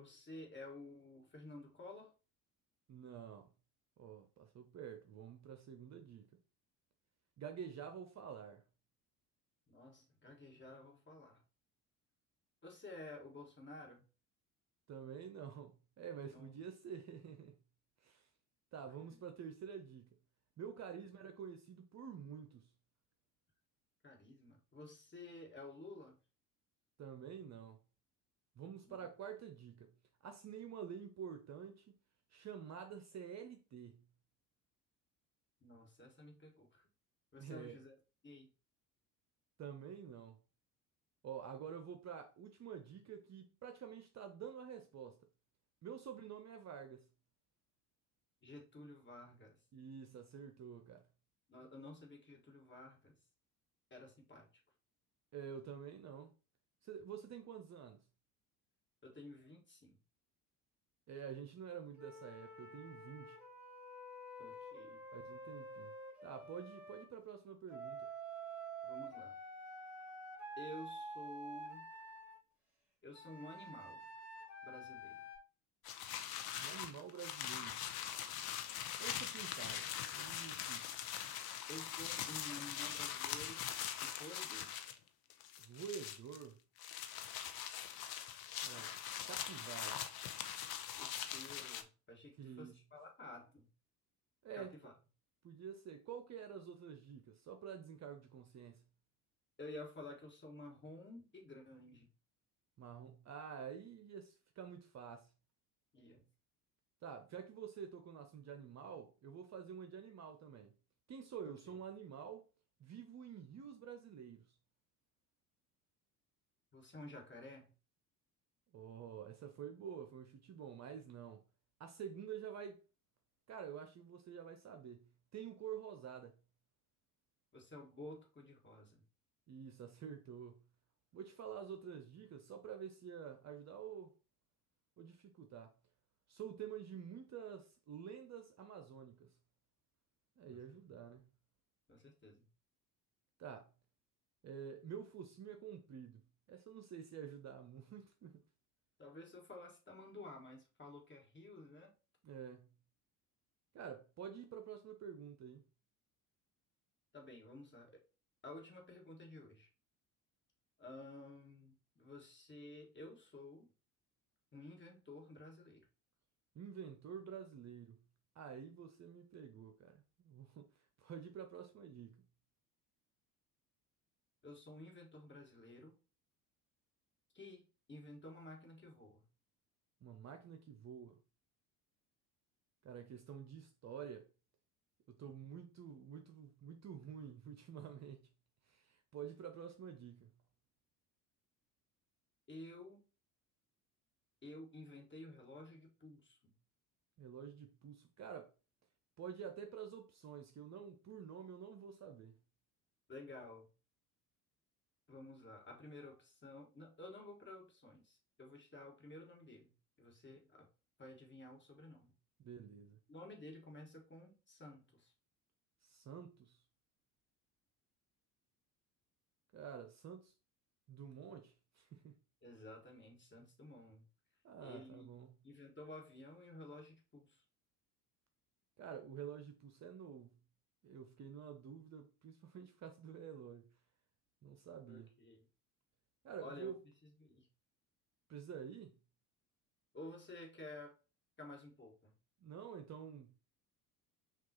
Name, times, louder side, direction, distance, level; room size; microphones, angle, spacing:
voice 1, 0.0-2.1 9.7-11.4 12.6-14.0 16.2-16.5 18.8-19.2 24.0-26.2 28.9-29.1 35.6-36.9 37.3-37.9 38.2-38.5 48.4-49.6 51.5-53.2 53.9-54.5 59.0-60.0 64.4-65.0 68.8-69.3 70.6-71.8 73.0-74.1 74.6-75.3 81.7-83.6 84.0-84.8 90.9-93.7 94.5-94.9 99.6-102.1 105.9-106.2 116.7-117.7 127.5-129.0 140.5-140.6 141.9-142.5 149.0-151.9 157.1-158.0 158.4-159.7 160.8-163.7 164.5-165.8 174.4-175.9 177.3-177.6 177.9-179.2 192.5-193.0 194.4-196.5 203.1-203.7 205.1-210.7 211.0-212.1 213.1-215.1 222.4-224.1 224.6-225.2 225.4-227.4 234.9-235.4 236.4-236.7 237.2-237.5 239.9-240.9 241.4-242.1, left 2 dB, 25° left, 1.5 m, -53 dB
voice 2, 2.9-3.5 4.0-6.3 7.4-8.6 14.9-17.6 18.0-18.3 18.7-20.2 20.6-22.7 27.0-27.8 28.6-29.9 30.2-31.9 32.3-34.1 37.4-37.8 39.6-40.4 41.2-45.2 45.8-47.1 49.7-51.1 55.3-56.3 56.8-58.0 61.1-63.4 65.1-65.9 66.2-68.1 76.6-77.8 79.0-80.9 85.6-86.6 88.6-88.9 89.3-90.0 92.4-92.8 94.4-94.7 95.4-98.9 102.8-105.3 107.0-110.7 111.1-112.4 112.8-114.5 118.7-121.4 121.8-122.8 123.5-126.4 129.5-130.7 131.1-134.1 135.0-135.7 136.3-139.3 140.4-141.3 143.4-143.7 144.4-148.4 152.2-152.7 153.7-155.6 166.5-168.0 168.4-172.2 180.0-181.2 182.8-184.3 185.1-188.3 188.7-190.4 197.2-198.5 199.2-202.4 212.4-213.0 215.8-216.6 219.5-220.3 220.9-222.2 224.4-225.4 228.8-230.4 230.8-233.8 234.4-235.1 236.2-236.8 238.3-239.0 242.4-243.4, right 8 dB, 35° right, 0.6 m, -49 dB
Wind instrument woodwind instrument, 62.0-67.0 67.7-72.4 73.1-75.4, right 2 dB, 5° right, 1.9 m, -49 dB
sound 1, 75.8-85.0 85.3-86.5 86.8-91.8, left 10 dB, 50° left, 0.7 m, -43 dB
5.9 x 2.4 x 2.8 m
hypercardioid pair, 65°, 46 cm